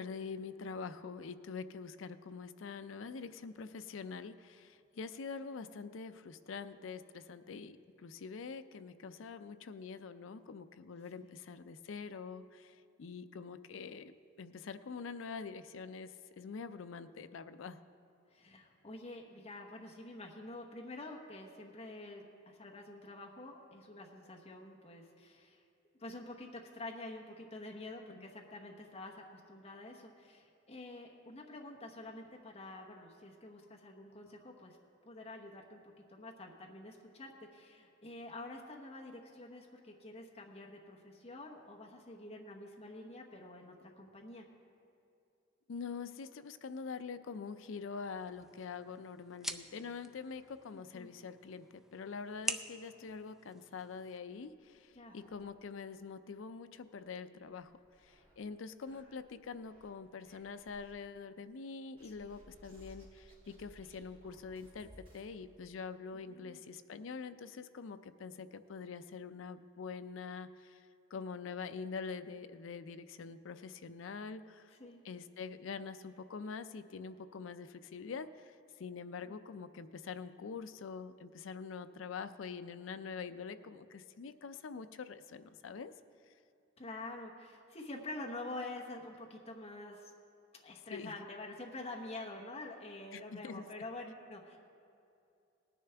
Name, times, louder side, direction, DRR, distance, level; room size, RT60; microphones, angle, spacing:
voice 1, 0.0-17.8 28.1-28.2 45.7-57.7 58.1-70.8 71.1-74.7 75.0-78.5 78.8-85.9 90.9-91.1 93.1-93.7, left 5 dB, 75° left, 12 dB, 0.4 m, -45 dB
voice 2, 18.3-25.6 26.0-34.8 35.0-35.8 36.1-44.5 50.7-51.1 54.9-55.2 62.0-62.3 66.1-66.6 74.7-75.0 79.2-79.4 86.8-90.1 90.6-94.6, left 2 dB, 35° left, -1 dB, 1.0 m, -48 dB
sound 1, 48.2-54.2, right 1 dB, ahead, 0.4 m, -46 dB
sound 2, 54.4-55.9 56.3-56.4 56.7-56.8 57.4-58.3 58.8-59.9 60.2-60.9 62.0-65.3, equal, 30° right, 3.5 m, -61 dB
19.0 x 10.0 x 3.4 m, 2.6 s
head